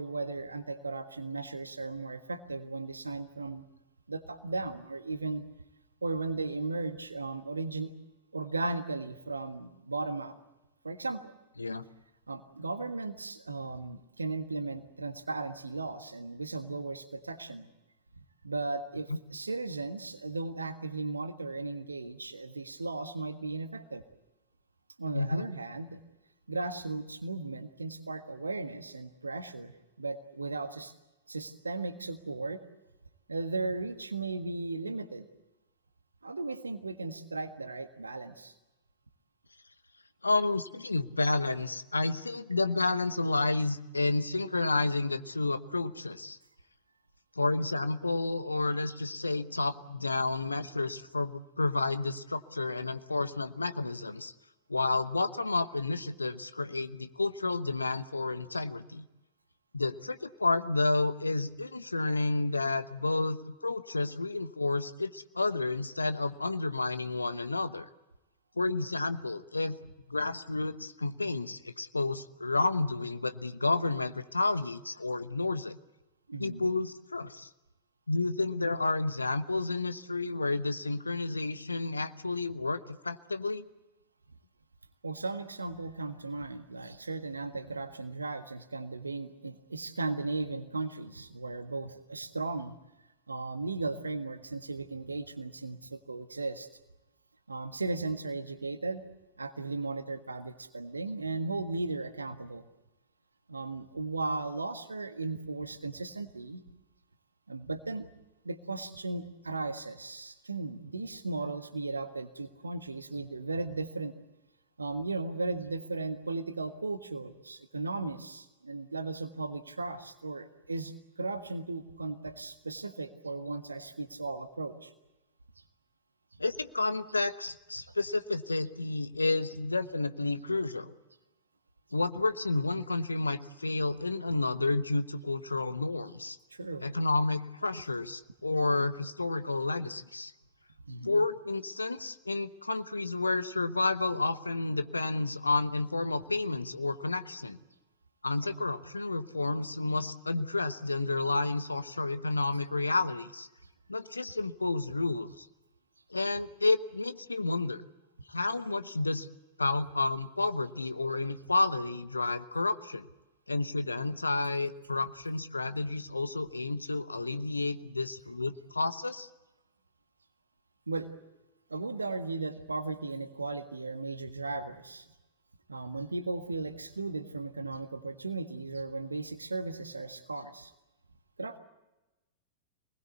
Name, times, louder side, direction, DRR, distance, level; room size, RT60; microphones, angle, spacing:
voice 1, 0.0-3.6 4.1-5.4 6.0-7.9 8.3-10.3 10.8-11.3 12.3-17.7 18.4-24.0 25.0-26.0 26.5-29.7 30.0-30.9 31.3-32.6 33.3-35.2 36.2-38.5 76.3-76.7 85.0-92.7 93.3-96.7 97.5-99.0 99.4-102.6 103.5-106.6 107.5-108.1 108.4-114.1 114.8-124.9 125.6-125.7 136.5-136.9 140.9-141.2 170.9-171.1 171.7-175.1 175.7-180.7 181.4-181.6, right 3 dB, 80° right, 8 dB, 1.5 m, -36 dB
voice 2, 25.1-25.5 40.2-46.4 47.4-54.3 54.7-59.1 59.7-67.9 68.6-69.7 70.1-75.7 76.4-77.5 78.1-83.6 126.4-130.9 131.9-136.4 136.8-140.3 141.0-147.6 148.2-153.5 153.9-155.5 156.1-157.8 158.3-159.3 159.6-163.1 163.5-169.3, left 3 dB, 80° left, 13 dB, 1.0 m, -30 dB
26.5 x 20.5 x 8.2 m, 1.0 s
figure-of-eight pair, 95°, 0 cm